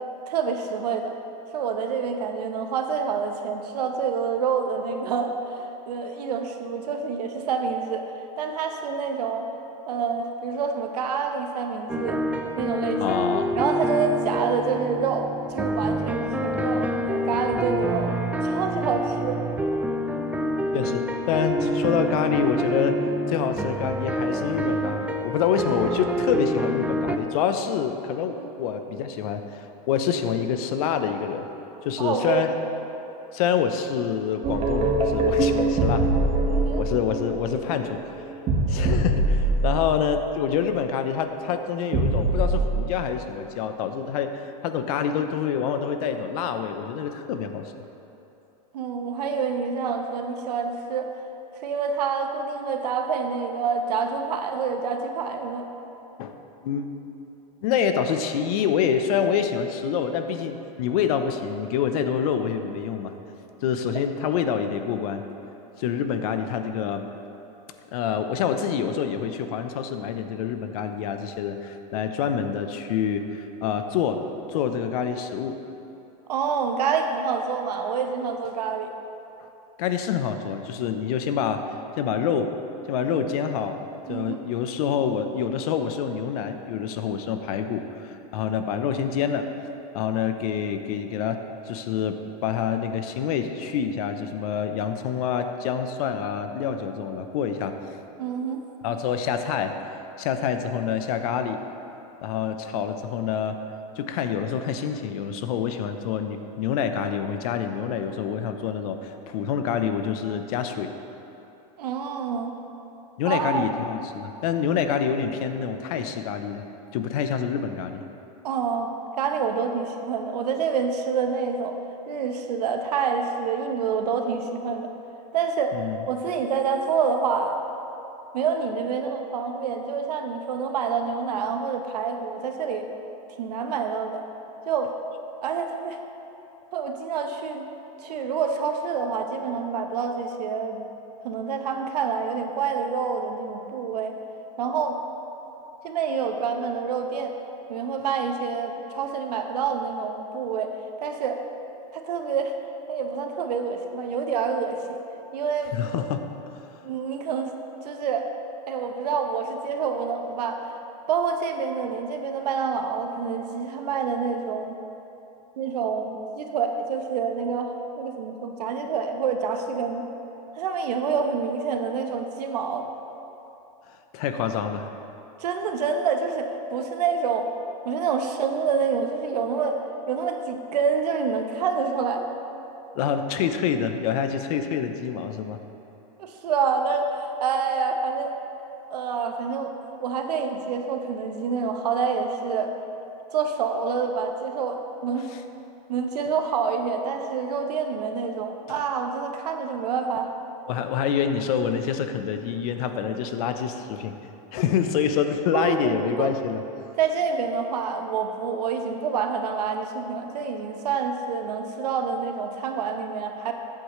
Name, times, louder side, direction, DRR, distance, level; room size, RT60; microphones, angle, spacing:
voice 1, 0.3-1.1 1.5-8.1 8.4-9.5 9.9-12.2 12.6-13.2 13.6-18.1 18.4-19.4 28.4-28.6 32.0-32.7 36.4-36.8 38.8-38.9 48.7-51.2 51.6-55.7 76.3-78.9 84.1-84.4 98.2-98.6 111.8-112.5 113.2-113.6 118.4-118.9 119.2-121.8 122.1-124.9 125.3-125.8 126.1-127.6 128.3-132.9 133.4-134.2 134.7-134.9 135.4-136.0 136.7-137.7 138.0-140.8 141.2-144.2 144.6-145.0 145.8-147.3 147.7-150.7 151.0-151.4 151.9-152.6 152.9-154.8 155.3-155.7 156.8-157.5 157.8-158.3 158.7-160.8 161.1-164.8 165.6-170.1 170.6-172.9 175.4-177.5 177.8-179.8 180.1-182.2 186.2-188.3 188.9-189.7 190.0-192.7 193.3-195.3 195.9-200.3 205.5-206.3 207.0-213.5, right 6 dB, 85° right, 5 dB, 1.1 m, -27 dB
sound 1, 11.9-27.2, equal, 5° right, 0.4 m, -27 dB
voice 2, 13.0-13.6 16.0-16.1 20.7-23.0 23.3-31.4 31.8-32.5 33.3-36.1 36.7-38.1 38.7-47.7 56.2-56.4 56.6-56.9 57.6-63.1 63.6-65.2 65.8-67.1 67.9-74.2 74.5-75.6 79.8-81.7 82.0-82.5 82.9-83.8 84.1-89.5 89.9-97.7 98.8-99.8 100.2-101.6 102.2-103.6 104.0-110.9 113.2-116.6 116.9-118.0 125.7-126.0 155.7-156.2 174.1-174.9 183.0-185.6 195.3-195.4 200.7-204.1 204.5-206.6, left 8 dB, 65° left, 7 dB, 0.9 m, -26 dB
sound 2, 34.4-40.3 41.9-42.9, right 2 dB, 30° right, 1.5 m, -23 dB
14.5 x 8.5 x 3.2 m, 3.0 s
supercardioid pair, 130°, 20 cm